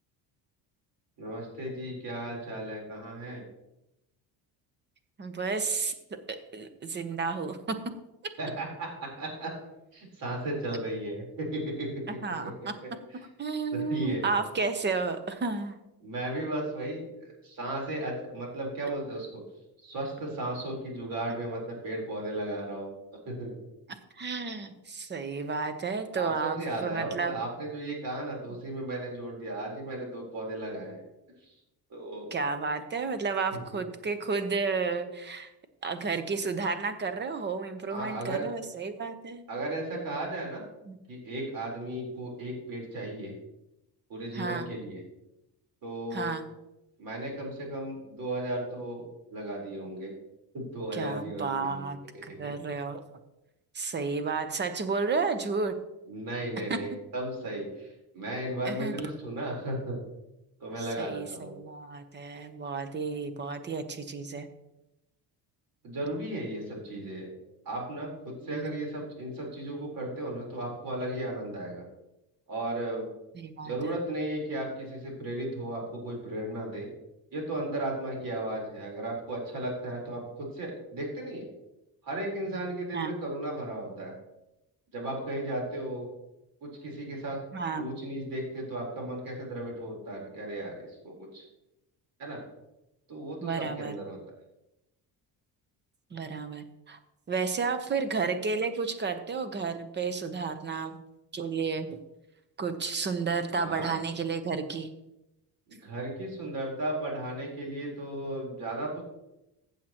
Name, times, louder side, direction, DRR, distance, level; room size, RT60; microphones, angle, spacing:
voice 1, 1.2-3.4 8.4-8.9 9.2-9.5 9.9-13.2 13.7-14.3 16.0-19.4 19.8-22.9 23.3-23.5 26.2-31.0 31.4-31.5 31.9-32.3 33.5-33.6 37.9-38.4 39.5-40.6 41.1-43.3 44.1-45.0 45.8-46.3 47.0-50.1 50.5-51.9 52.3-52.5 56.1-60.0 60.6-61.6 65.8-67.3 67.7-71.8 72.5-73.1 73.6-76.9 77.3-81.5 82.0-84.1 84.9-86.1 86.6-87.4 87.8-91.5 92.2-92.4 93.1-94.2 103.5-103.9 105.7-109.0, right 1 dB, 55° right, -1 dB, 4.1 m, -35 dB
voice 2, 5.2-7.6 12.2-12.5 13.4-15.8 24.2-27.4 32.3-35.5 35.8-39.4 40.9-41.0 44.3-44.7 46.1-46.4 50.9-53.0 53.7-55.7 56.7-56.8 58.6-58.9 61.0-64.5 68.5-68.8 73.3-73.7 82.9-83.1 87.5-87.9 93.4-93.9 96.1-97.0 97.3-101.0 101.3-101.9 102.6-104.9, right 4 dB, 25° right, 9 dB, 0.9 m, -32 dB
15.0 x 7.5 x 3.0 m, 0.92 s
cardioid pair, 140°, 41 cm